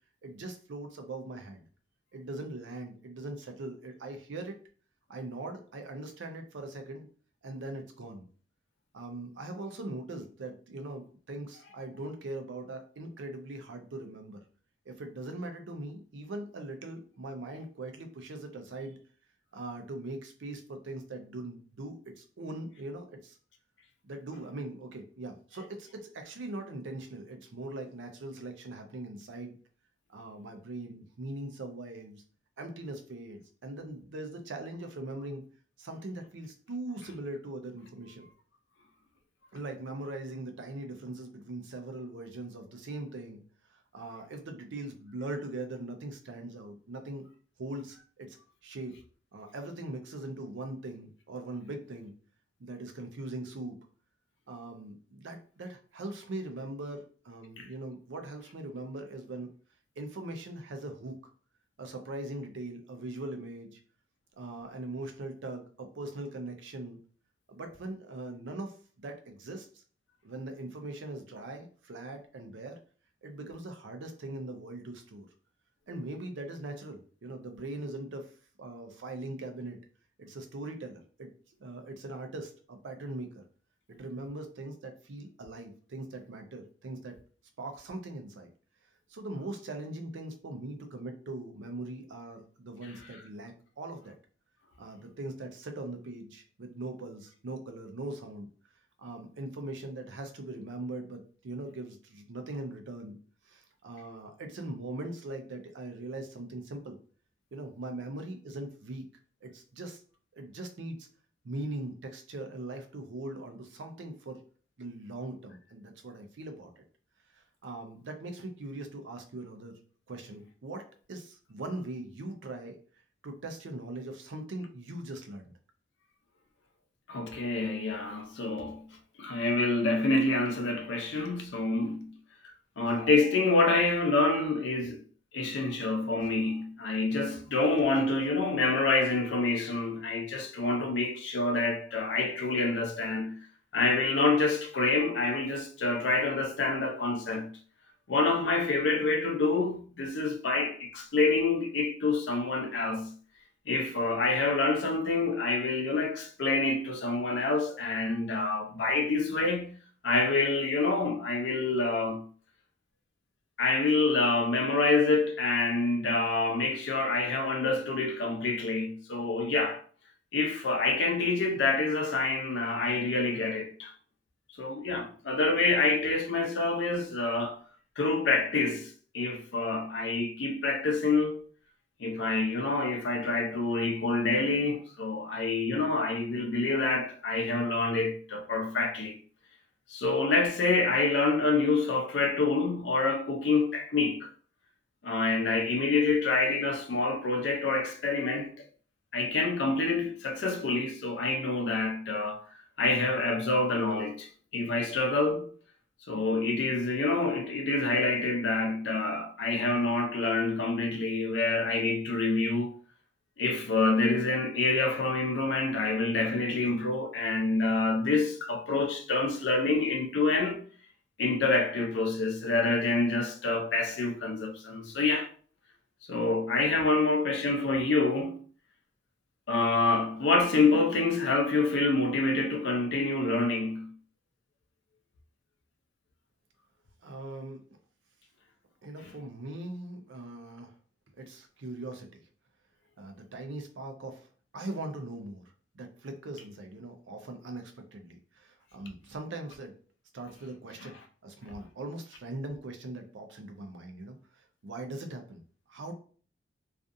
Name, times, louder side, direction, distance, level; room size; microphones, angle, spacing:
voice 1, 0.2-1.6 2.1-4.6 5.1-7.1 7.4-8.3 8.9-14.4 14.9-19.0 19.5-23.4 24.0-29.6 30.1-32.2 32.6-35.4 35.8-38.3 39.5-43.4 43.7-47.2 47.6-48.4 48.6-49.0 49.3-52.1 52.6-53.8 54.5-59.5 60.0-61.2 61.8-63.8 64.4-67.0 67.5-69.7 70.2-72.8 73.2-75.3 75.9-78.3 78.6-79.8 80.2-81.3 81.6-83.4 83.9-87.2 87.6-88.5 89.1-94.1 94.8-98.5 99.0-103.1 103.5-107.0 107.5-109.1 109.4-110.0 110.3-111.1 111.4-114.4 114.8-116.8 117.3-119.8 120.1-122.8 123.2-125.5 237.0-237.6 238.8-240.7 241.2-242.2 243.0-244.3 244.5-245.4 245.7-249.7 250.1-251.0 251.2-255.4 255.7-255.9, right 2 dB, 90° right, 0.5 m, -41 dB
voice 2, 127.1-128.8 129.2-132.1 132.8-135.0 135.3-143.4 143.7-147.5 148.1-153.1 153.7-159.7 160.0-162.2 163.6-169.8 170.3-173.9 174.6-177.6 178.0-181.4 182.0-189.2 189.9-194.3 195.0-198.5 199.1-202.5 202.8-205.5 206.1-212.7 213.4-220.6 221.2-225.3 226.1-228.4 229.5-233.9, left 3 dB, 75° left, 0.5 m, -27 dB
2.4 x 2.4 x 2.5 m
head